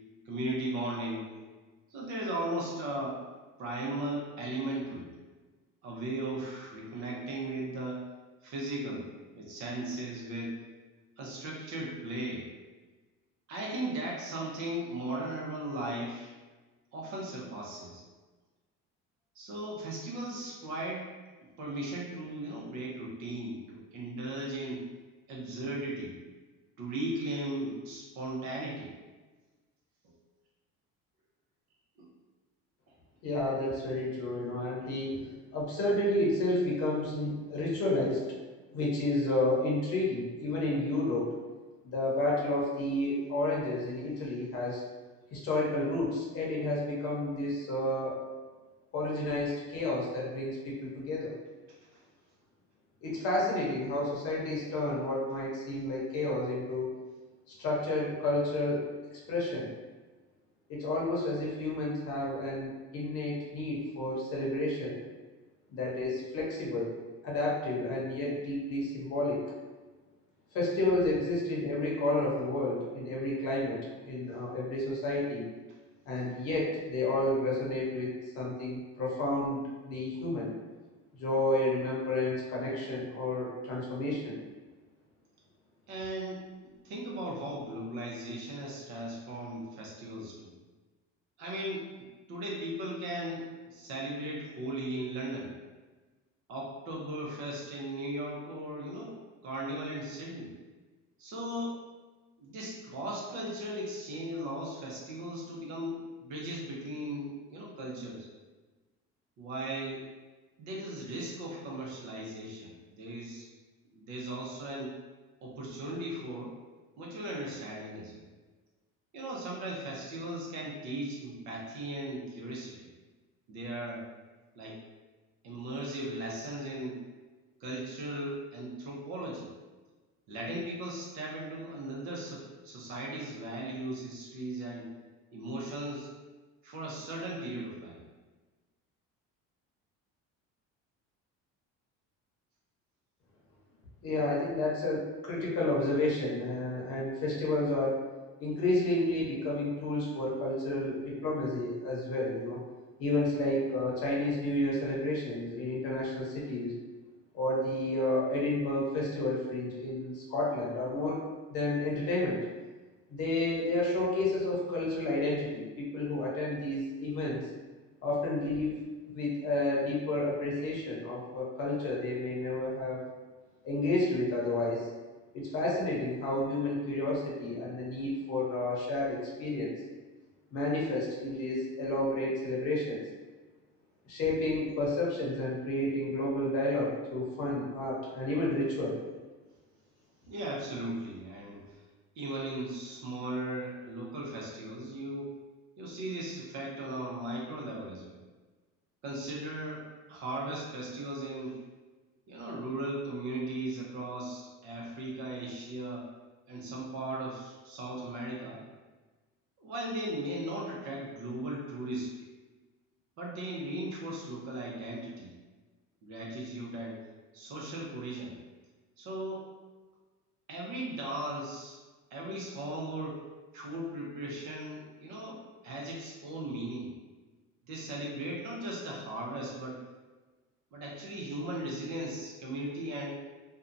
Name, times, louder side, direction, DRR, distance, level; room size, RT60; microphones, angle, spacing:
voice 1, 0.3-1.3 1.9-3.2 3.6-5.1 5.8-8.0 8.4-9.1 9.3-10.6 11.2-12.5 13.5-16.3 16.9-18.0 19.4-21.1 21.6-24.8 25.3-26.2 26.8-28.9 30.0-30.1 32.0-32.1 34.8-34.9 51.9-52.0 85.9-86.4 86.8-90.5 91.4-91.9 92.3-93.4 93.7-95.5 96.5-100.5 101.2-101.8 102.4-108.3 109.4-110.1 110.6-113.5 113.9-114.9 115.4-116.5 117.0-118.2 119.1-122.9 123.5-124.0 124.5-124.8 125.4-127.0 127.6-129.5 130.3-134.9 135.3-136.1 136.6-138.0 190.3-191.8 192.2-195.3 195.8-198.2 199.0-201.6 202.3-206.1 206.5-208.6 209.6-212.1 213.2-215.3 216.0-217.0 217.3-218.3 219.0-219.4 220.5-221.8 222.1-223.2 223.5-225.4 225.6-226.9 227.7-229.8 230.7-233.2, right 1 dB, 65° right, -3 dB, 0.8 m, -37 dB
voice 2, 33.2-38.2 38.7-41.3 41.9-44.8 45.3-48.2 48.9-51.3 53.0-56.9 57.6-59.7 60.7-65.0 65.7-66.9 67.2-69.4 70.5-73.8 74.1-75.4 76.1-80.5 81.2-84.3 144.0-148.0 148.4-152.6 153.0-156.7 157.3-161.2 161.5-162.4 163.1-167.4 168.0-168.8 169.1-173.0 173.6-174.9 175.3-179.7 180.5-183.0 184.1-189.0, left 2 dB, 50° left, -3 dB, 0.8 m, -31 dB
2.6 x 2.2 x 2.5 m, 1.3 s
cardioid pair, 160°, 30 cm